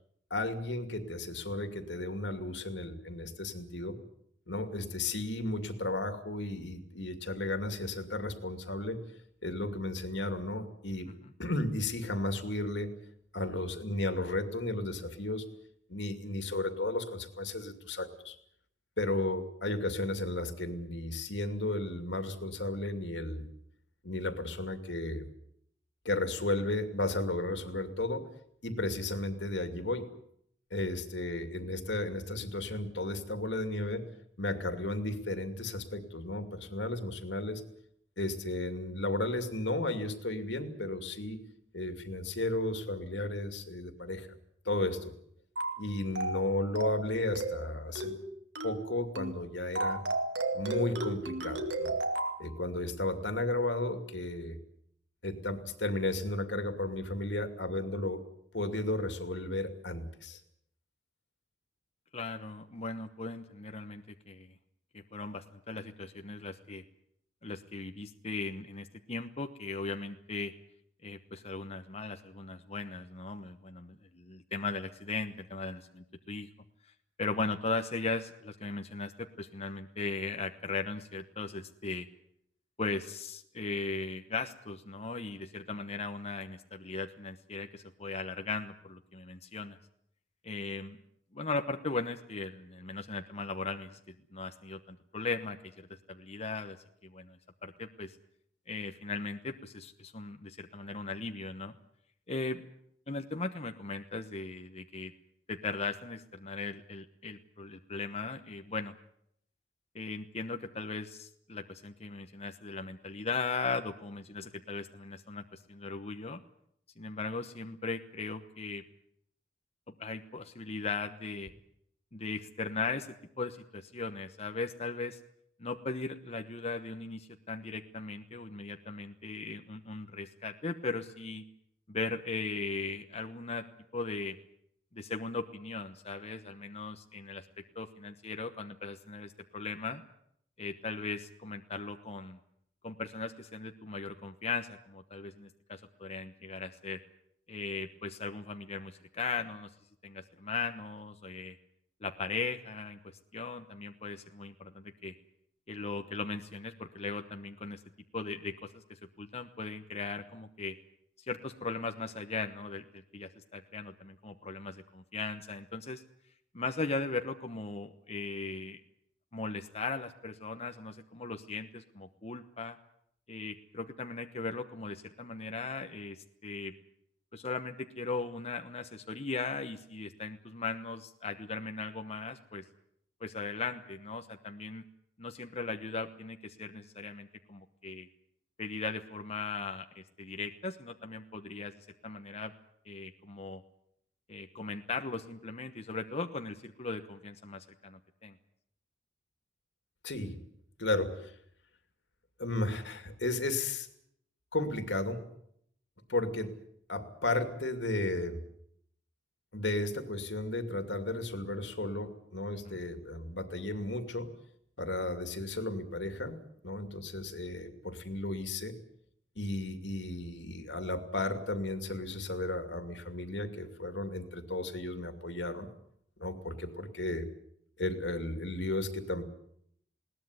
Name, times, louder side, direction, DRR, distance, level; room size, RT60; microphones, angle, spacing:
voice 1, 0.3-4.0 4.5-9.0 9.4-11.1 11.4-12.9 13.3-15.4 15.9-18.4 19.0-23.5 24.0-25.3 26.0-28.3 28.6-30.1 30.7-34.0 34.4-37.6 38.2-41.4 41.7-44.3 44.6-45.1 45.8-48.2 48.6-50.0 50.5-51.9 52.4-54.6 55.2-58.2 58.5-60.4 200.0-200.4 200.8-201.3 202.4-203.9 204.5-205.2 206.1-206.5 206.9-208.4 209.5-214.3 214.8-216.4 216.6-218.7 219.4-225.7 226.2-227.3 227.8-229.2, left 2 dB, 90° left, 9 dB, 2.6 m, -34 dB
sound 1, 45.6-45.8 46.2-46.4 46.8-47.0 47.4-47.6 48.0-48.2 48.6-48.8 49.2-49.4 49.8-52.4, right 2 dB, 80° right, 2.4 m, -33 dB
voice 2, 62.1-64.5 64.9-66.8 67.4-70.5 71.0-76.5 77.2-82.1 82.8-89.8 90.4-91.0 91.3-96.8 97.0-98.1 98.7-101.7 102.3-102.6 103.1-105.1 105.5-108.9 109.9-116.4 117.0-118.8 120.0-121.5 122.1-123.1 123.4-125.2 125.6-131.4 131.9-133.6 133.9-134.4 134.9-137.5 137.7-140.0 140.6-142.4 142.8-147.0 147.5-149.7 150.0-151.6 152.0-155.1 155.7-157.8 158.1-160.7 161.3-166.0 166.5-168.8 169.3-172.8 173.3-176.7 177.3-182.6 183.2-184.8 185.2-188.1 188.6-191.7 192.0-192.5 192.9-193.6 194.3-198.4 212.6-212.8, left 4 dB, 35° left, 7 dB, 1.1 m, -38 dB
21.0 x 18.0 x 9.7 m, 0.71 s
head